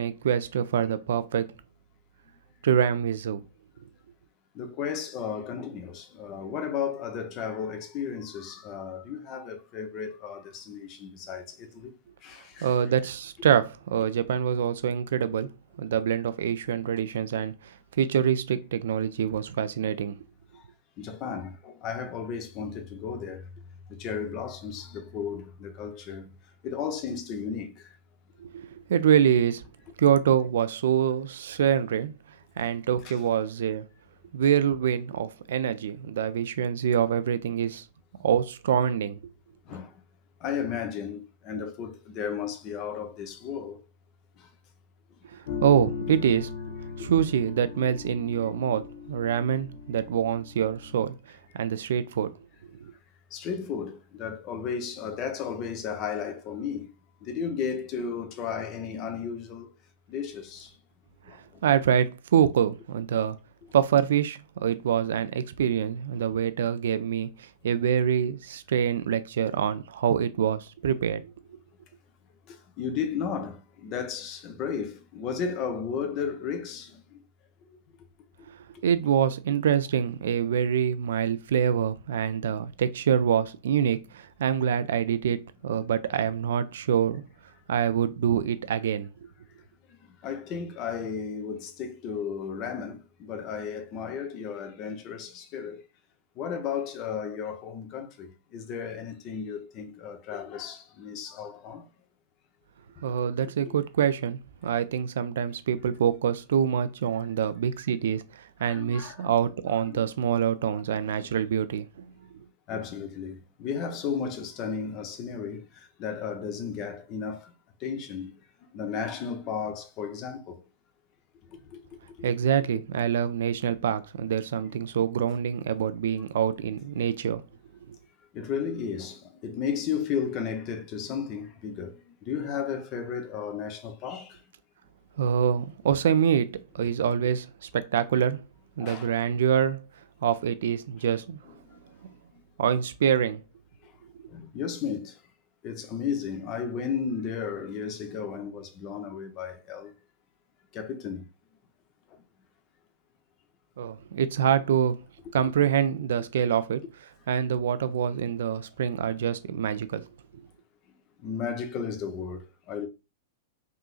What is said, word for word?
A quest for the perfect tiramisu. The quest uh, continues. Uh, what about other travel experiences? Uh, do you have a favorite uh, destination besides Italy? Uh, that's tough. Uh, Japan was also incredible. The blend of Asian traditions and futuristic technology was fascinating. Japan. I have always wanted to go there. The cherry blossoms, the food, the culture. It all seems too unique. It really is. Kyoto was so serene, and Tokyo was a whirlwind of energy. The efficiency of everything is astounding. I imagine, and the food there must be out of this world. Oh, it is. Sushi that melts in your mouth, ramen that warms your soul, and the street food. Street food, that always uh, that's always a highlight for me. Did you get to try any unusual dishes? I tried fugu, the puffer fish. It was an experience. The waiter gave me a very strained lecture on how it was prepared. You did not. That's brave. Was it a worth the risk? It was interesting, a very mild flavor, and the texture was unique. I'm glad I did it, uh, but I am not sure I would do it again. I think I would stick to ramen, but I admired your adventurous spirit. What about uh, your home country? Is there anything you think uh, travelers miss out on? Uh, that's a good question. I think sometimes people focus too much on the big cities and miss out on the smaller towns and natural beauty. Absolutely. We have so much stunning uh, scenery that uh, doesn't get enough attention. The national parks, for example. Exactly. I love national parks. There's something so grounding about being out in nature. It really is. It makes you feel connected to something bigger. Do you have a favorite uh, national park? Uh, Yosemite is always spectacular. The grandeur of it is just awe-inspiring. Yosemite. It's amazing. I went there years ago and was blown away by El Capitan. Uh, it's hard to comprehend the scale of it, and the waterfalls in the spring are just magical. Magical is the word. I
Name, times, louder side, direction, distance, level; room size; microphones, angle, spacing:
voice 1, 0.0-1.5 2.6-3.4 12.6-15.5 15.8-20.2 28.4-29.6 30.0-32.1 32.6-33.9 34.3-37.8 38.2-39.2 45.3-46.5 47.0-51.2 51.5-52.3 52.7-52.9 61.3-63.4 63.7-71.3 78.5-78.6 78.8-87.2 87.7-89.1 103.0-112.0 122.2-127.4 127.8-128.0 135.2-138.4 138.8-139.8 140.2-141.4 142.6-143.4 153.8-155.0 155.3-156.8 157.3-160.0, right 9 dB, 65° right, 0.3 m, -25 dB
voice 2, 4.5-11.9 12.2-12.7 15.3-15.4 21.0-23.4 23.9-26.3 26.6-27.8 33.0-33.1 39.7-39.9 40.4-43.8 53.3-56.9 57.2-59.7 60.1-60.7 61.3-61.4 72.5-77.2 85.8-85.9 90.2-95.8 96.4-101.8 103.7-103.8 108.6-109.4 109.7-110.0 110.7-111.2 112.7-117.5 117.8-118.3 118.7-120.6 121.5-121.8 122.2-122.3 128.3-134.4 138.8-139.1 141.5-141.8 144.3-145.2 145.6-149.9 150.7-151.3 161.2-162.9, left 7 dB, 40° left, 0.7 m, -34 dB
sound 1, 45.5-51.1, left 6 dB, 60° left, 1.3 m, -38 dB
3.7 x 2.7 x 2.4 m
figure-of-eight pair, 100°, 0 cm